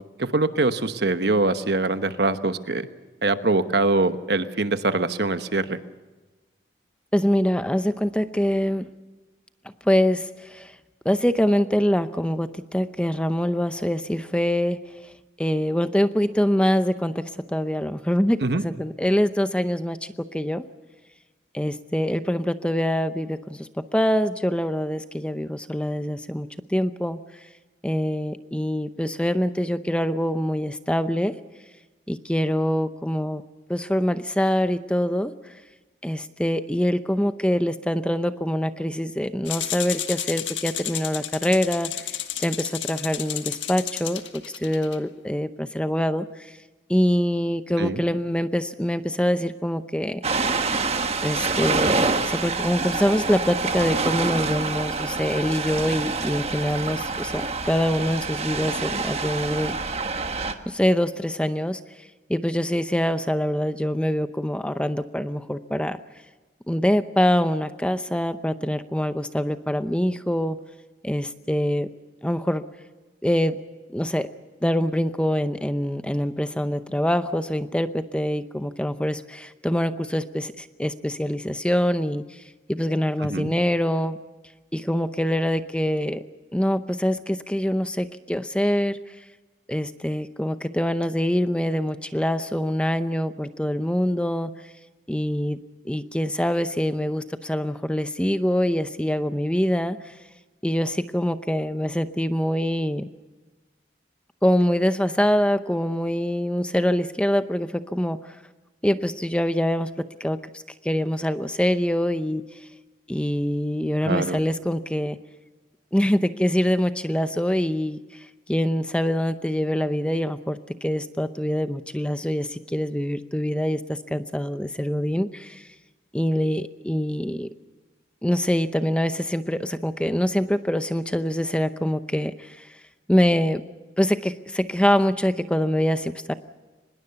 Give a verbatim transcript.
¿Qué fue lo que os sucedió así a grandes rasgos que haya provocado el fin de esa relación, el cierre? Pues mira, haz de cuenta que, pues, básicamente la como gotita que derramó el vaso y así fue, eh, bueno, te doy un poquito más de contexto todavía, a lo mejor para que Ujú. puedas entender. Él es dos años más chico que yo. Este, él, por ejemplo, todavía vive con sus papás. Yo la verdad es que ya vivo sola desde hace mucho tiempo, eh, y pues obviamente yo quiero algo muy estable y quiero como, pues, formalizar y todo. Este, y él como que le está entrando como una crisis de no saber qué hacer porque ya terminó la carrera, ya empezó a trabajar en un despacho, porque estudió, eh, para ser abogado, y como que Sí. le me empe me empezó a decir como que, este, o sea, porque como empezamos la plática de cómo nos vemos, no sé, él y yo, y y en general nos o sea, cada uno en sus vidas en alrededor de, no sé, dos, tres años. Y pues yo sí decía, o sea, la verdad, yo me veo como ahorrando para, a lo mejor, para un depa, una casa, para tener como algo estable para mi hijo, este, a lo mejor, eh, no sé, dar un brinco en en en la empresa donde trabajo. Soy intérprete y como que a lo mejor es tomar un curso de especies especialización y y pues ganar más Ujú. dinero. Y como que él era de que: "No, pues, ¿sabes qué? Es que yo no sé qué quiero hacer, este, como que tengo ganas de irme de mochilazo un año por todo el mundo, y y quién sabe si me gusta, pues, a lo mejor le sigo y así hago mi vida". Y yo así como que me sentí muy como muy desfasada, como muy un cero a la izquierda, porque fue como: "Oye, pues, tú y yo ya habíamos platicado que, pues, que queríamos algo serio, y y ahora me Claro. sales con que te quieres ir de mochilazo, y quién sabe dónde te lleve la vida, y a lo mejor te quedes toda tu vida de mochilazo y así quieres vivir tu vida y estás cansado de ser godín". Y le y no sé, y también a veces siempre, o sea, como que no siempre, pero sí muchas veces era como que me pues, se que se quejaba mucho de que cuando me veía siempre estaba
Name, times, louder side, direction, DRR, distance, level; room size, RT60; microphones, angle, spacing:
voice 1, 0.2-2.9 3.2-5.8 18.4-18.6 47.8-48.0 83.3-83.5 114.1-114.4, right 2 dB, 60° right, 11 dB, 1.1 m, -23 dB
voice 2, 7.1-8.9 9.8-10.8 11.0-15.1 15.4-20.6 21.5-27.5 27.8-31.4 32.1-33.4 33.7-35.5 36.0-46.6 46.9-50.2 51.2-59.8 60.7-66.0 66.7-70.6 71.0-71.9 72.2-72.6 73.2-73.6 73.9-74.3 74.6-82.4 82.7-84.2 84.7-86.2 86.5-89.2 89.7-94.7 95.1-95.6 95.8-100.2 100.6-103.1 104.4-108.4 108.8-110.4 110.8-112.7 113.1-115.2 115.9-125.7 126.1-127.5 128.2-132.8 133.1-133.6 134.0-136.3, equal, 5° left, 10 dB, 0.7 m, -24 dB
sound 1, 39.5-45.0, left 11 dB, 85° left, 1.6 m, -32 dB
Ocean, 50.2-60.5, right 3 dB, 35° right, 1.3 m, -26 dB
24.5 x 21.0 x 7.0 m, 1.2 s
head